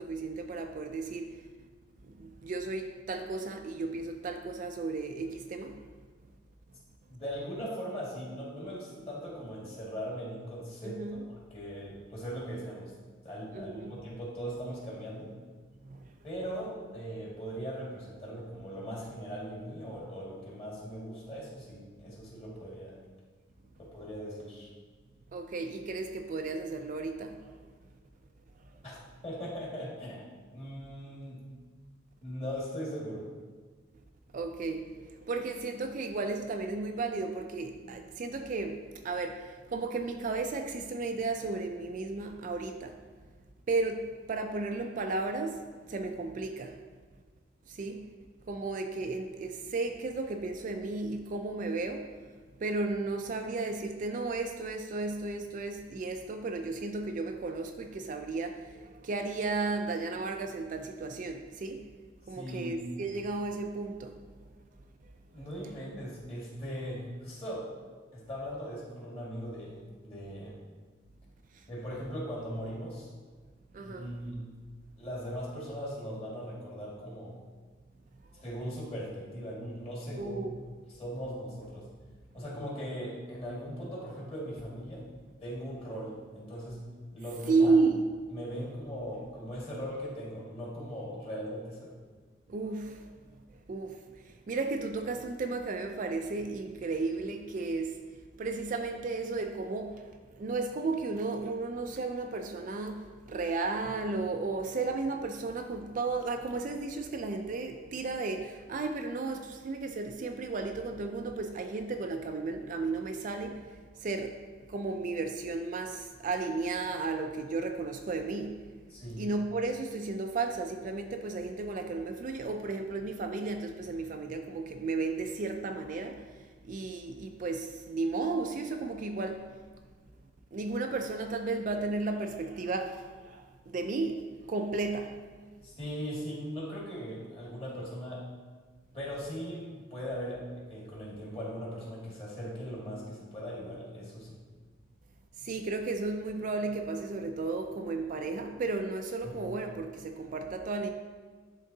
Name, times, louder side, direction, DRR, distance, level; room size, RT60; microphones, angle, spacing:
voice 1, 0.0-1.4 2.0-5.8 10.8-11.2 13.5-14.0 15.8-16.1 25.3-27.6 34.3-43.0 43.7-45.6 45.9-46.8 47.7-48.1 48.5-52.1 52.6-61.9 62.3-64.2 71.5-71.6 73.7-74.1 80.2-80.5 87.5-88.0 92.5-93.1 93.7-98.1 98.4-100.1 100.4-114.4 114.7-118.6 119.2-129.5 130.5-135.2 145.4-150.9, right 3 dB, 40° right, 5 dB, 0.3 m, -34 dB
voice 2, 7.1-12.9 13.2-15.3 16.2-23.0 23.8-24.7 28.8-29.0 29.2-30.3 30.5-31.4 32.2-33.3 62.3-62.8 65.3-67.7 68.1-70.6 71.7-73.1 73.8-74.4 75.0-77.4 78.4-80.4 80.9-81.9 82.3-85.1 85.4-86.8 87.1-87.7 88.3-91.9 118.9-119.2 135.6-138.2 138.9-144.4 149.2-149.3, equal, 30° left, -6 dB, 1.9 m, -39 dB
11.0 x 3.7 x 2.7 m, 1.5 s
head